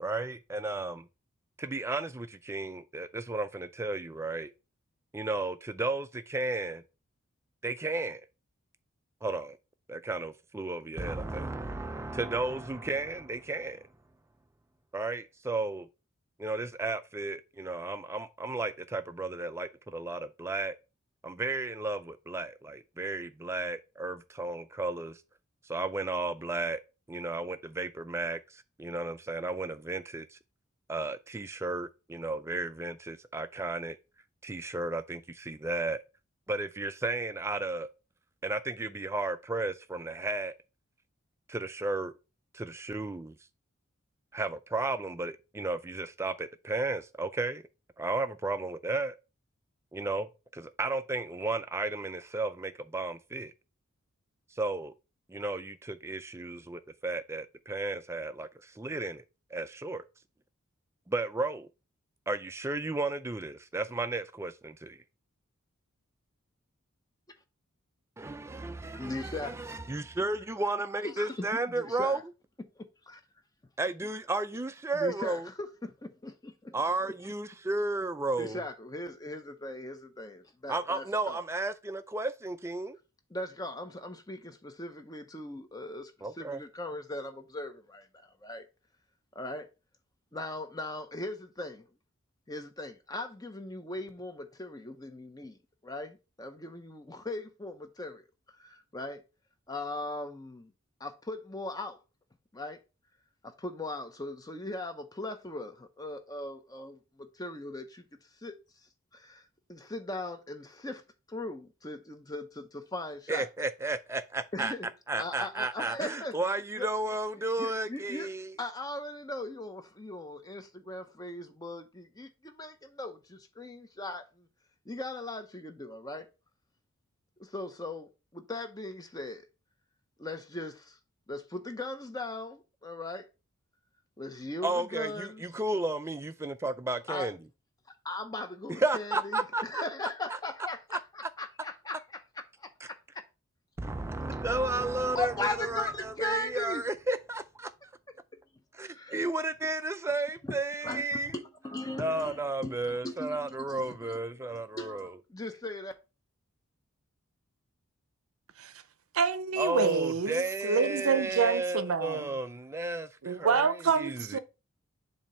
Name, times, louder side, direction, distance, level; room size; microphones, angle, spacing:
voice 1, 0.0-1.1 1.6-4.5 5.1-6.8 7.6-8.2 9.2-9.6 9.9-13.9 14.9-15.9 16.4-20.8 21.2-25.2 25.6-26.8 27.1-30.4 30.9-34.0 34.4-36.0 36.5-37.9 38.4-40.5 41.5-42.1 42.5-43.4 44.3-47.6 48.0-49.2 49.9-53.5 54.5-54.9 55.3-59.2 59.5-60.0 61.1-61.7 62.3-65.0 68.2-72.2 73.8-75.5 76.7-78.6 80.7-83.0 86.2-86.6 113.3-114.7 115.1-118.6 134.6-137.4 138.7-140.4 142.8-142.9 143.8-147.7 148.7-151.3 152.0-155.2 159.6-163.7 164.0-164.4, right 2 dB, 10° right, 0.3 m, -33 dB
voice 2, 68.9-69.8 71.0-71.3 71.7-72.2 72.8-73.2 74.9-76.8 78.4-81.4 83.3-86.1 86.4-88.1 88.4-88.7 89.4-89.7 90.3-91.9 92.5-98.2 98.6-99.2 99.7-100.7 101.0-102.0 102.5-102.8 103.4-108.0 108.4-108.6 109.1-109.4 109.7-111.0 111.3-113.5 114.5-114.9 115.2-116.3 116.8-116.9 117.6-118.3 118.6-124.2 124.9-126.3 127.4-129.5 130.2-131.0 131.3-133.2 134.2-135.4 137.1-137.3 138.0-142.2 142.6-143.0 144.7-144.8 145.1-146.8 148.9-149.2 150.8-151.0 151.6-154.2 154.5-155.9, left 2 dB, 15° left, 0.7 m, -39 dB
voice 3, 159.1-162.3 163.2-164.4, right 5 dB, 80° right, 0.6 m, -27 dB
7.2 x 2.8 x 5.3 m
head